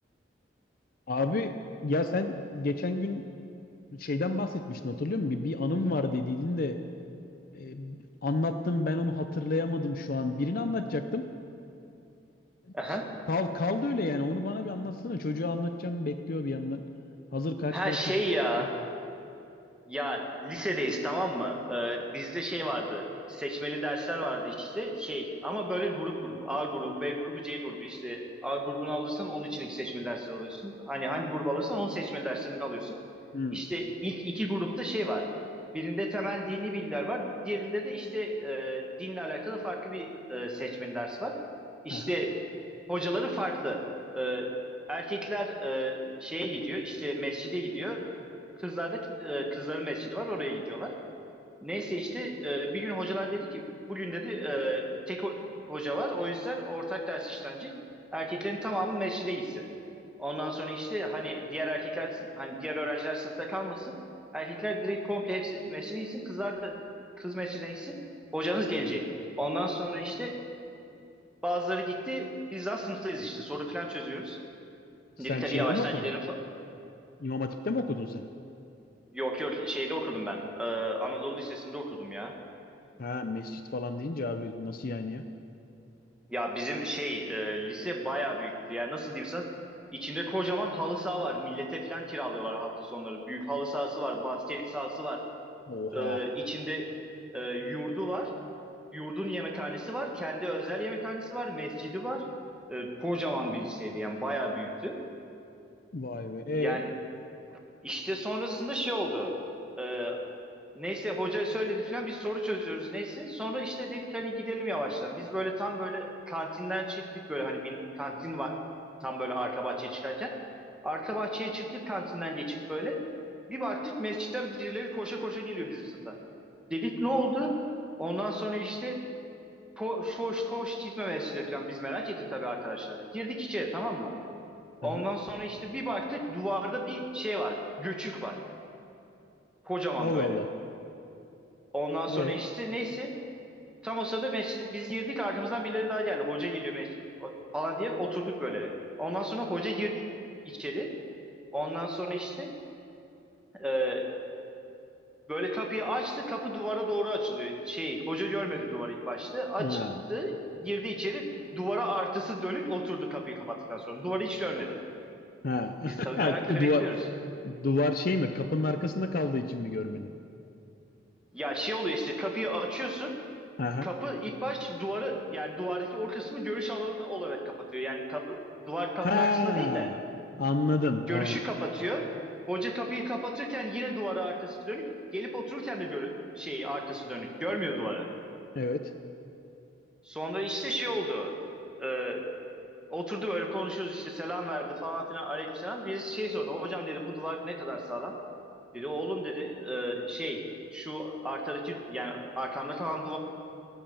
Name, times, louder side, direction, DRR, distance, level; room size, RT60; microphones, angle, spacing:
voice 1, 1.1-1.5 1.8-3.2 3.9-6.8 7.5-11.3 13.3-16.8 17.3-18.0 33.3-33.6 41.9-42.1 75.3-76.1 77.2-78.2 83.0-85.2 95.7-96.2 105.9-106.9 134.8-135.0 140.0-140.5 142.1-142.4 159.6-160.0 165.4-166.8 167.4-170.1 173.6-173.9 179.0-180.0 180.4-181.4 188.6-188.8, left 2 dB, 50° left, 8 dB, 0.5 m, -30 dB
voice 2, 12.7-13.1 17.7-18.7 19.9-33.0 33.5-35.3 35.7-41.4 41.8-42.4 42.9-43.8 44.1-44.5 44.9-48.1 48.6-51.0 51.6-53.6 53.9-57.7 58.1-59.6 60.2-63.9 64.3-66.8 67.2-68.0 68.3-69.1 69.4-70.4 71.4-74.4 75.2-76.4 79.1-82.3 86.3-89.5 89.9-95.2 95.9-96.9 97.3-98.3 98.9-102.2 102.7-104.9 106.5-106.9 107.8-109.3 109.8-110.2 110.7-118.6 119.0-120.4 120.8-123.0 123.5-126.2 126.7-127.5 128.0-129.0 129.8-134.1 134.8-138.4 139.6-140.4 141.7-143.1 143.8-146.9 147.2-148.7 149.0-150.1 150.4-150.9 151.5-152.5 153.5-154.1 155.3-159.8 160.1-160.3 160.6-164.7 165.9-167.0 171.3-173.1 173.8-178.4 178.7-179.9 181.1-182.1 182.5-184.8 185.1-188.1 190.0-191.3 191.8-192.2 192.9-198.2 198.7-200.4 200.7-203.2, equal, 5° right, 0 dB, 1.4 m, -33 dB
17.5 x 8.8 x 7.0 m, 2.7 s
head